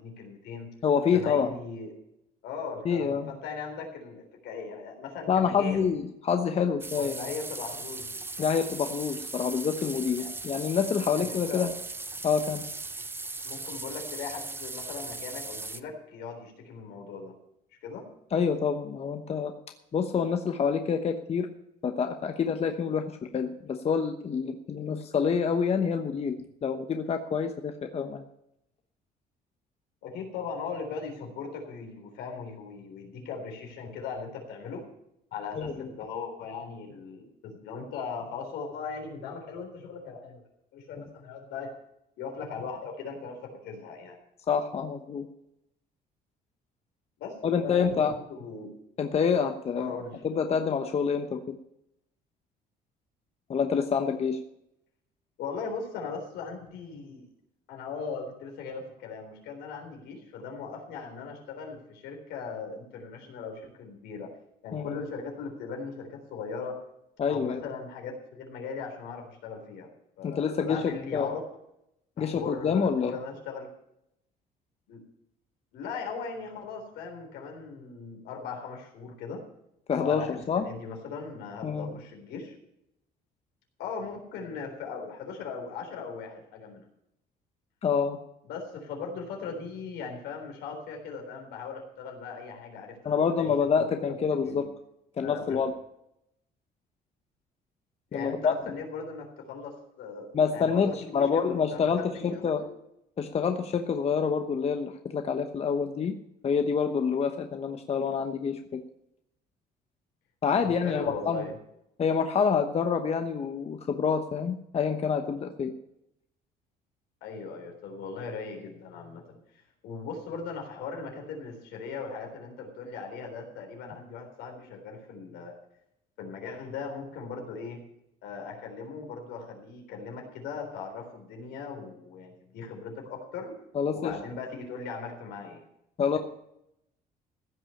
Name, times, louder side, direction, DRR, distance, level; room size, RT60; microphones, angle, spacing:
voice 1, 0.0-0.7 1.1-1.9 2.4-5.9 7.0-8.1 10.2-10.3 11.2-11.7 13.4-17.3 17.8-18.1 30.0-34.9 35.3-40.5 40.7-41.7 42.2-44.2 47.2-48.7 49.8-50.2 55.4-57.3 57.7-64.3 64.6-66.8 67.3-69.9 70.2-71.5 72.2-73.7 74.9-75.0 75.7-79.4 80.0-82.5 83.8-86.9 88.5-94.6 95.2-95.6 98.1-102.8 110.6-111.5 117.2-125.5 126.2-127.8 128.2-133.5 133.9-135.6, left 5 dB, 80° left, 1 dB, 3.9 m, -39 dB
voice 2, 0.8-1.5 2.8-3.3 5.3-7.2 8.4-11.7 12.2-12.6 18.3-19.5 19.9-21.5 21.8-23.0 23.3-28.2 35.5-35.9 44.5-45.3 47.4-48.1 49.0-49.9 50.2-51.6 53.5-54.4 64.7-65.0 67.2-67.6 70.2-71.3 72.2-73.1 79.9-80.7 81.6-81.9 87.8-88.2 93.0-94.7 95.2-95.7 98.1-98.7 100.3-102.6 103.2-106.1 106.4-108.8 110.4-111.4 112.0-115.7 133.7-134.2 136.0-136.2, left 6 dB, 40° left, 6 dB, 1.0 m, -27 dB
sound 1, 6.8-15.8, right 3 dB, 15° right, 0.6 m, -38 dB
15.5 x 6.2 x 8.4 m, 0.81 s
cardioid pair, 110°, 17 cm